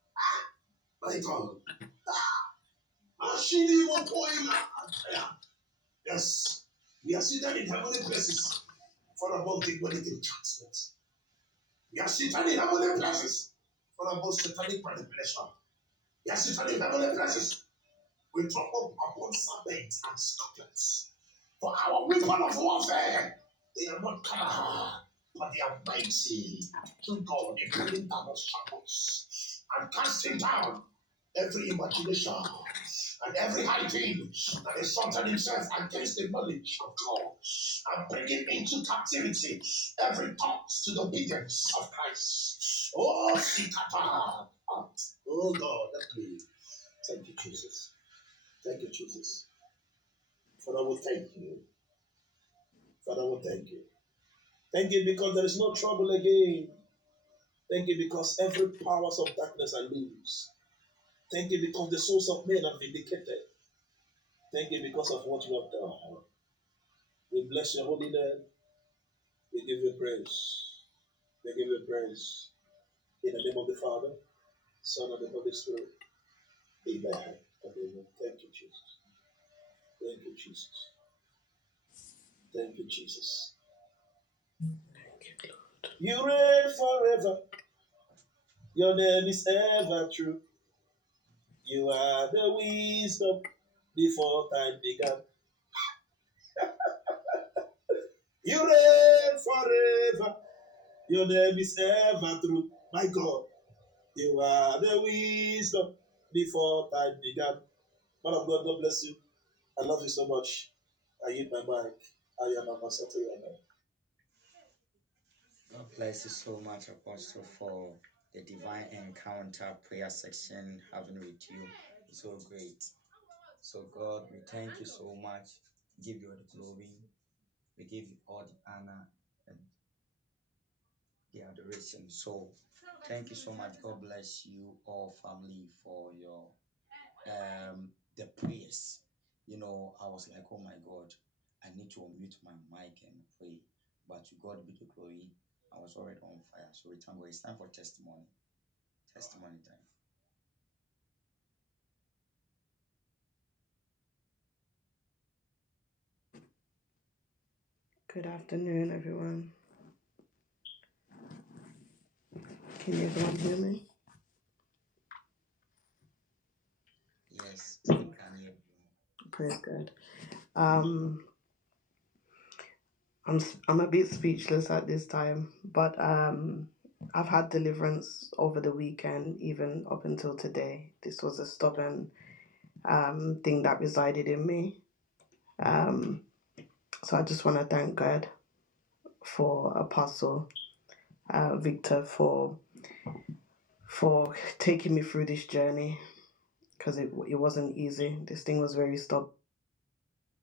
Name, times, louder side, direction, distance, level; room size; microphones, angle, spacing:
voice 1, 0.2-0.5 1.0-1.6 2.1-2.5 3.2-5.3 6.1-6.6 7.0-8.6 9.2-10.9 11.9-13.5 14.0-15.5 16.2-17.6 18.3-21.1 21.6-23.3 23.7-25.0 25.3-26.7 27.0-30.8 31.3-48.2 48.6-49.4 50.7-51.6 53.1-53.8 54.7-56.8 57.7-60.5 61.3-63.4 64.5-66.2 67.3-68.4 69.5-70.8 71.4-72.5 73.2-74.2 74.8-75.9 76.9-77.3 77.6-78.5 79.6-79.7 80.0-80.9 82.5-83.5 86.0-87.4 88.7-90.4 91.6-93.4 93.9-95.2 95.7-95.9 96.6-98.1 98.4-103.6 104.2-105.9 106.3-107.6 108.2-109.1 109.8-110.7 111.2-111.9 112.4-113.5, equal, 25° right, 0.8 m, -30 dB
voice 2, 4.3-4.6 4.9-5.2 8.0-8.2 8.5-8.6 24.2-24.4 27.7-28.0 31.9-32.0 32.7-32.9 34.5-34.6 43.3-43.7 73.4-73.5 84.6-86.0 158.1-159.5 160.6-160.8 161.1-161.7 162.3-163.8 167.8-168.4 169.3-171.3 172.5-172.7 173.2-176.6 177.0-182.4 182.8-184.7 185.6-186.2 187.0-188.3 189.2-190.7 191.3-193.2 193.9-196.1 196.8-199.2, left 3 dB, 45° left, 0.4 m, -31 dB
voice 3, 115.7-118.0 118.3-125.6 126.0-127.1 127.8-129.1 129.5-129.6 131.3-136.5 136.9-137.9 138.2-139.0 139.5-141.1 141.6-143.6 144.1-145.3 145.7-148.2 149.1-149.8 167.3-167.8 168.2-168.9, right 3 dB, 65° right, 0.8 m, -46 dB
3.2 x 2.2 x 4.2 m
head